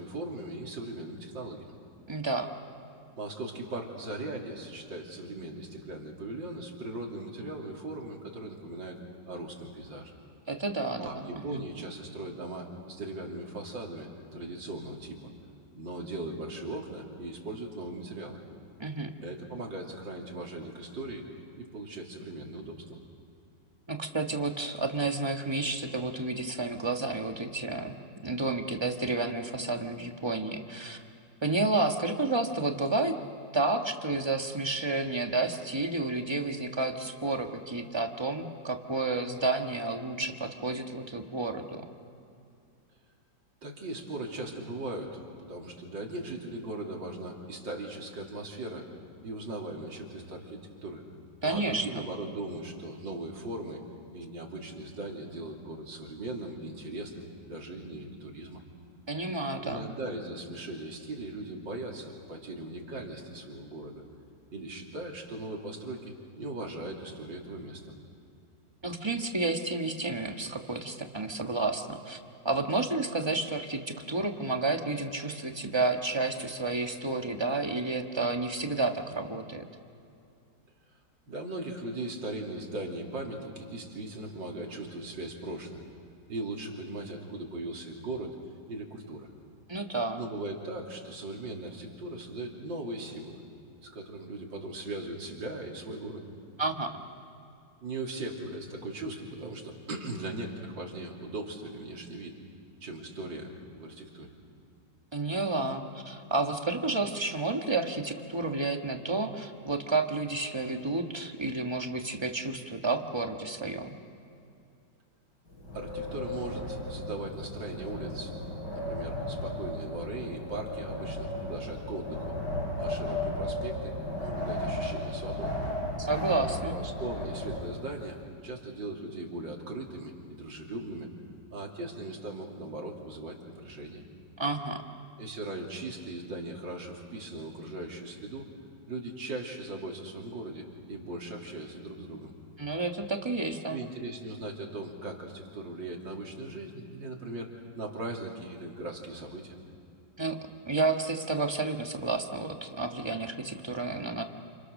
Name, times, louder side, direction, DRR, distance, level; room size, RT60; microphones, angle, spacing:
voice 1, 0.0-1.7 3.1-9.0 9.3-10.1 11.0-15.3 15.7-18.4 19.2-21.2 21.6-23.0 43.6-48.9 49.2-51.0 51.4-53.8 54.1-58.6 59.6-64.0 64.5-67.9 81.3-85.8 86.3-88.4 88.7-89.3 90.2-93.4 93.8-96.3 97.8-102.3 102.8-104.3 115.7-118.4 118.7-122.4 122.8-123.9 124.2-125.6 126.7-131.1 131.5-134.0 135.2-138.5 138.9-142.3 143.7-149.6, right 2 dB, 70° right, 0 dB, 3.6 m, -39 dB
voice 2, 2.1-2.5 10.5-11.6 18.8-19.1 23.9-28.0 28.2-31.0 31.4-33.1 33.5-41.9 51.4-52.0 59.1-59.9 68.8-72.2 72.4-79.6 89.7-90.2 96.6-97.0 105.1-114.0 126.0-126.7 134.4-134.8 142.6-143.8 150.2-150.4 150.6-154.2, right 3 dB, 15° right, 4 dB, 1.2 m, -31 dB
Wind, 115.5-128.1, left 1 dB, 60° left, 7.5 m, -35 dB
29.0 x 28.5 x 6.6 m, 2.5 s
omnidirectional pair, 2.1 m